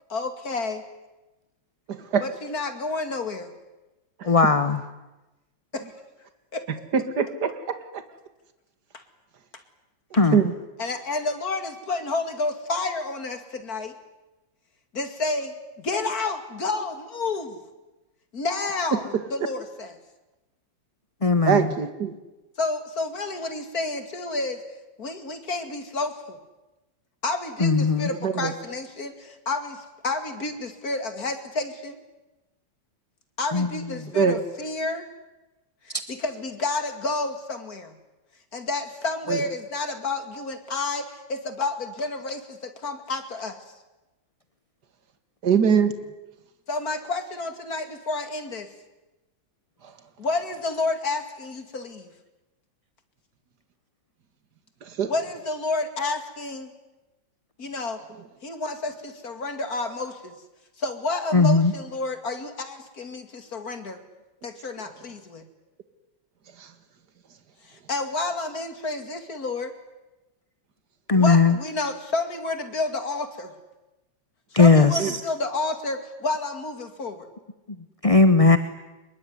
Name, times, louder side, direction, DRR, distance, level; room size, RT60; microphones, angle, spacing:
voice 1, 0.1-0.8 2.2-3.5 5.7-5.8 6.5-6.6 10.8-13.9 14.9-17.6 18.3-20.0 22.6-24.6 25.0-26.4 27.2-32.0 33.4-35.0 35.8-36.0 36.2-37.9 38.5-43.6 46.7-48.7 50.2-52.1 55.1-56.7 57.6-58.0 58.4-60.4 60.8-64.0 64.4-65.4 67.7-69.7 71.1-73.5 74.6-77.3, left 3 dB, 50° left, 8 dB, 2.9 m, -30 dB
voice 2, 1.9-2.2 6.9-7.5 10.3-10.5 21.4-22.1 28.2-28.5 34.2-34.4 39.3-39.4 45.4-45.9 55.0-55.1 75.0-75.1, right 7 dB, 60° right, 10 dB, 2.4 m, -22 dB
voice 3, 4.2-4.8 10.2-10.5 21.2-21.8 27.6-28.1 33.5-34.1 61.3-61.7 71.1-71.6 74.5-75.2 78.0-78.6, left 3 dB, 25° left, 10 dB, 0.8 m, -18 dB
26.0 x 22.0 x 9.7 m, 1.1 s
omnidirectional pair, 2.0 m